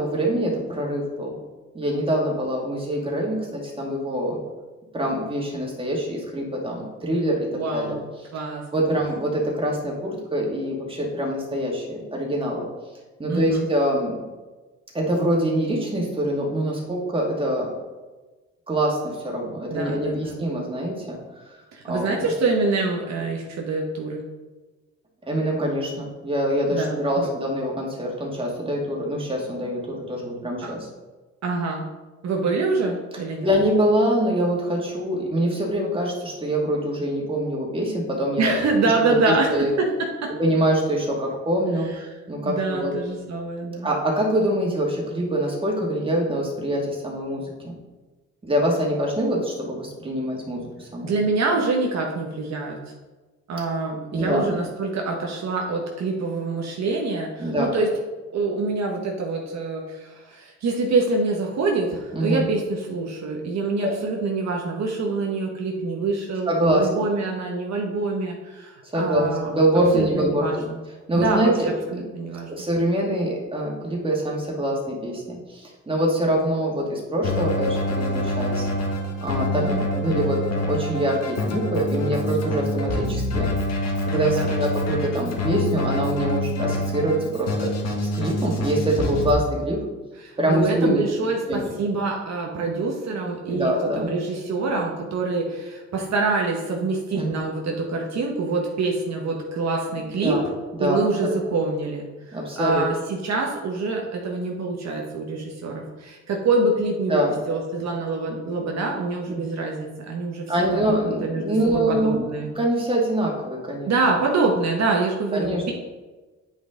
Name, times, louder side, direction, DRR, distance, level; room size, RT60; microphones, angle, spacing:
voice 1, 0.0-1.4 1.7-4.4 4.9-8.0 8.7-12.6 13.2-14.2 14.9-17.7 18.7-21.2 21.5-21.6 21.8-22.3 25.3-30.9 33.4-39.7 40.4-42.9 43.8-47.7 48.4-51.1 54.1-54.5 57.4-57.7 62.1-62.4 63.8-64.0 66.5-66.9 68.9-70.7 71.1-72.0 72.5-78.7 79.2-83.5 84.0-87.7 88.0-89.8 90.4-91.0 91.5-91.7 93.5-94.1 97.1-97.5 100.2-100.4 100.8-101.4 102.3-102.8 107.1-107.4 109.3-109.4 110.5-112.3 112.6-113.9 115.3-115.6, right 1 dB, 20° right, -2 dB, 2.3 m, -24 dB
voice 2, 7.5-8.0 8.3-9.0 13.3-13.7 19.7-20.4 21.7-24.2 26.7-27.3 30.6-30.7 31.4-31.8 32.2-33.5 38.4-40.3 42.1-42.2 42.4-43.9 51.0-52.9 53.5-57.9 58.3-69.5 69.9-70.8 71.1-72.7 79.6-79.9 84.3-84.6 90.2-100.4 100.8-112.6 113.9-115.7, right 3 dB, 60° right, 0 dB, 1.2 m, -26 dB
Keyboard (musical), 77.2-89.3, left 1 dB, 60° left, 1.8 m, -26 dB
8.9 x 5.4 x 3.8 m, 1.2 s
cardioid pair, 90°, 30 cm